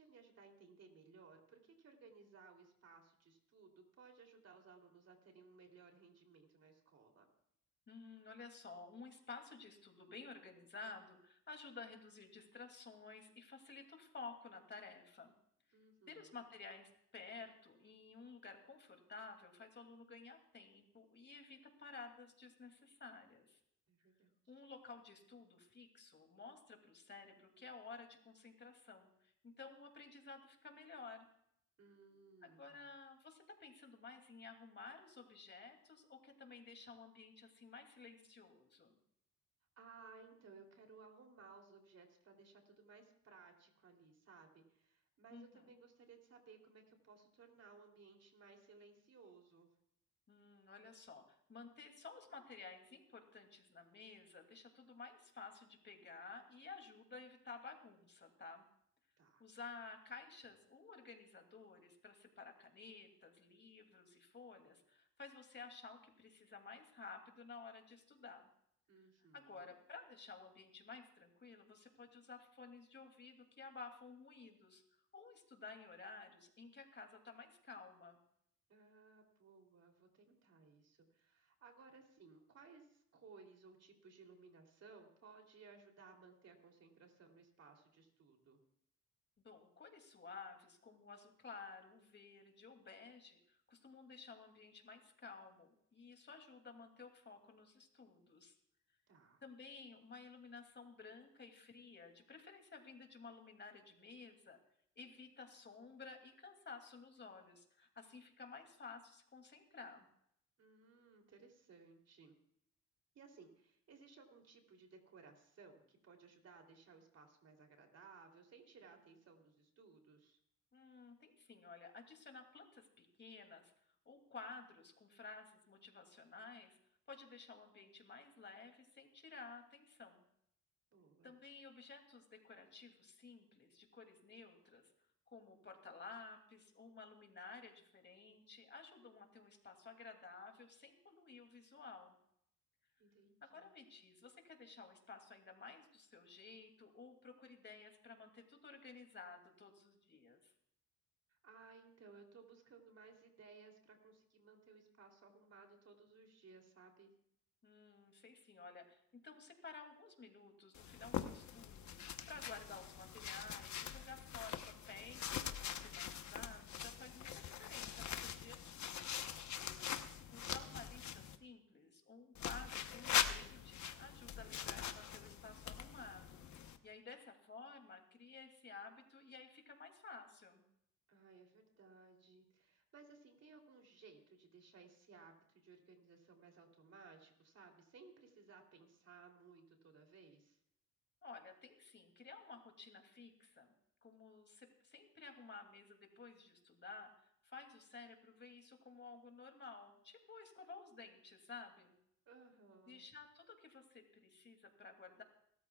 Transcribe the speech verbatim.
me ajudar a entender melhor por que que organizar o espaço de estudo pode ajudar os alunos a terem um melhor rendimento na escola? Hum, olha só, um espaço de estudo bem organizado ajuda a reduzir distrações e facilita o foco na tarefa. Ter os Uhum. materiais perto e em um lugar confortável faz o aluno ganhar tempo e evita paradas desnecessárias. É verdade. Um local de estudo fixo mostra para o cérebro que é hora de concentração, então o aprendizado fica melhor. Hum. Agora, você está pensando mais em arrumar os objetos ou quer também deixar um ambiente assim mais silencioso? Ah, então eu quero arrumar os objetos para deixar tudo mais prático ali, sabe? Mas eu também Uhum. gostaria de saber como é que eu posso tornar o ambiente mais silencioso. Hum, olha só, manter só os materiais importantes na mesa deixa tudo mais fácil de pegar e ajuda a evitar a bagunça, tá? Tá. Usar caixas ou organizadores para separar canetas, livros e folhas faz você achar o que precisa mais rápido na hora de estudar. Agora, Uhum. para deixar o ambiente mais tranquilo, você pode usar fones de ouvido que abafam ruídos ou estudar em horários em que a casa está mais calma. Ah, boa, vou tentar isso. Agora sim, quais cores ou tipos de iluminação pode ajudar a manter a concentração no espaço de estudo? Bom, cores suaves como o azul claro, o verde ou bege costumam deixar o ambiente mais calmo e isso ajuda a manter o foco nos estudos. Tá. Também uma iluminação branca e fria, de preferência vinda de uma luminária de mesa, evita sombra e cansaço nos olhos. Assim fica mais fácil se concentrar. Hum, interessante. E assim, existe algum tipo de decoração que pode ajudar a deixar o espaço mais agradável, sem tirar a atenção dos estudos? Hum, tem sim, olha, adicionar plantas pequenas ou quadros com frases motivacionais pode deixar o ambiente mais leve sem tirar a atenção. Boa. Também objetos decorativos simples, de cores neutras, como porta-lápis ou uma luminária diferente, ajudam a ter um espaço agradável sem poluir o visual. Agora Entendi. me diz, você quer deixar o espaço ainda mais do seu jeito ou procura ideias para manter tudo organizado todos os dias? Ah, então, eu tô buscando mais ideias para conseguir manter o espaço arrumado todos os dias, sabe? Hum, sei sim, olha. Então, separar alguns minutos no final do estudo para guardar os materiais e jogar fora papéis que não vão ser mais usados já faz muita diferença no seu dia a dia. Usar uma lista simples ou um quadro com lembretes ajuda a lembrar de manter o espaço arrumado. E aí, dessa forma, cria esse hábito e aí fica mais fácil. Ai, é verdade. Mas assim, tem algum jeito de deixar esse hábito de organização mais automático, sabe? Sem precisar pensar muito toda vez? Olha, tem sim. Criar uma rotina fixa, como se- sempre arrumar a mesa depois de estudar, faz o cérebro ver isso como algo normal, tipo escovar os dentes, sabe? Aham. Deixar tudo o que você precisa para guardar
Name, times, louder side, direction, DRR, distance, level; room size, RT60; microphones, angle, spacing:
voice 1, 0.0-7.3 15.7-16.4 23.9-24.3 31.8-32.9 39.8-49.7 59.2-59.4 68.9-69.7 78.7-88.6 99.1-99.4 110.6-112.3 113.1-120.4 130.9-131.3 143.0-143.7 151.3-157.1 169.6-170.3 181.1-190.6 202.3-203.0, right 5 dB, 55° right, 3 dB, 3.1 m, -61 dB
voice 2, 7.9-15.3 16.1-23.6 24.5-31.3 32.4-39.0 45.3-45.6 50.3-58.6 59.4-68.5 69.3-74.8 75.1-78.2 89.4-98.5 99.4-104.6 105.0-110.1 120.7-123.7 124.1-126.8 127.1-130.2 131.2-134.9 135.3-142.2 143.4-150.5 157.6-169.1 170.3-176.4 176.8-180.6 191.2-193.7 194.0-201.9 202.9-205.2, left 4 dB, 35° left, 4 dB, 2.7 m, -54 dB
sound 1, 160.7-171.4 172.4-176.8, left 10 dB, 70° left, 1.0 m, -43 dB
29.0 x 13.5 x 2.4 m, 0.70 s
cardioid pair, 90°, 30 cm